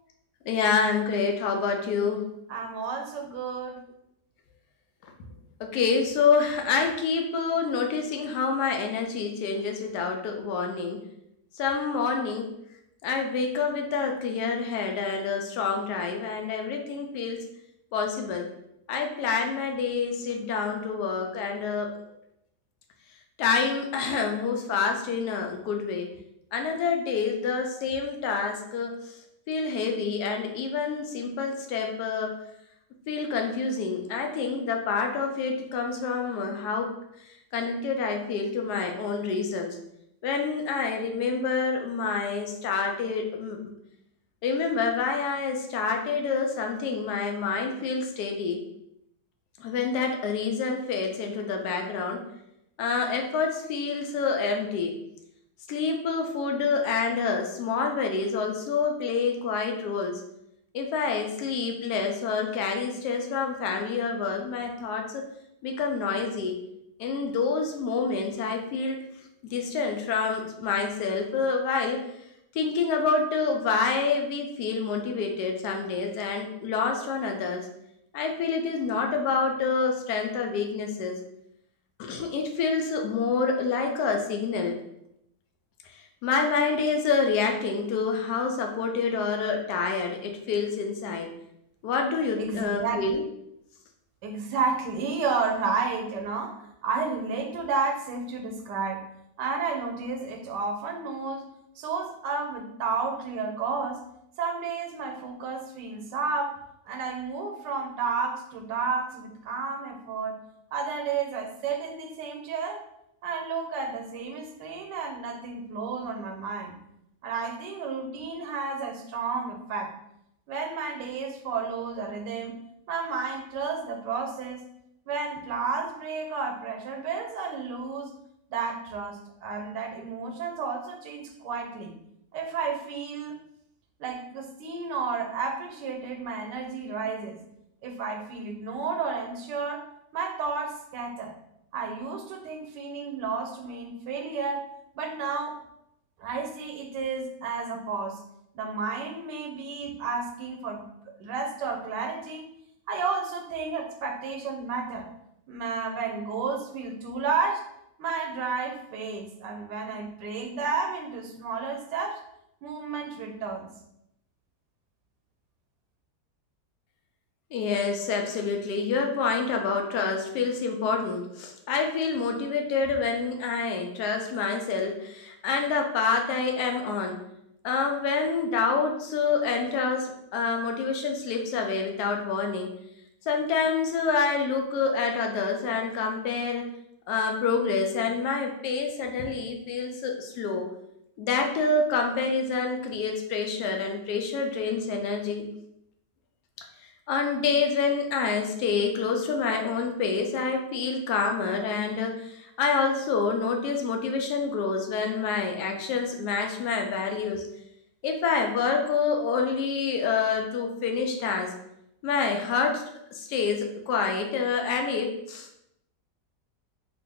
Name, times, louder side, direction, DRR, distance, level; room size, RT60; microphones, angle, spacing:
voice 1, 0.5-2.3 5.6-11.0 11.6-12.5 13.0-17.4 17.9-18.5 18.9-22.0 23.4-26.1 26.5-28.9 29.5-32.3 33.1-36.9 37.5-39.8 40.2-43.7 44.4-48.6 49.6-52.2 52.8-54.9 55.7-60.2 60.7-65.2 65.6-66.6 67.0-69.0 69.4-72.0 72.5-77.7 78.1-81.2 82.0-84.8 86.2-91.3 91.8-93.2 167.5-177.2 177.6-182.7 183.3-186.6 187.1-190.7 191.2-195.4 197.1-207.5 208.0-211.5 212.0-212.8 213.1-215.6, left 5 dB, 75° left, 3 dB, 1.1 m, -27 dB
voice 2, 2.5-3.8 92.4-93.0 94.2-96.6 96.8-99.1 99.4-101.4 101.8-104.0 104.4-106.6 106.9-110.4 110.7-112.8 113.2-116.7 117.2-119.9 120.5-122.5 122.9-124.6 125.1-128.1 128.5-131.9 132.3-133.4 134.0-137.4 137.8-139.8 140.1-141.4 141.7-144.7 144.9-145.6 146.2-148.2 148.5-150.9 151.2-152.4 152.9-155.1 155.5-157.6 158.0-162.2 162.6-163.7, right 4 dB, 90° right, 4 dB, 1.2 m, -31 dB
3.0 x 2.4 x 3.3 m, 0.79 s
omnidirectional pair, 1.8 m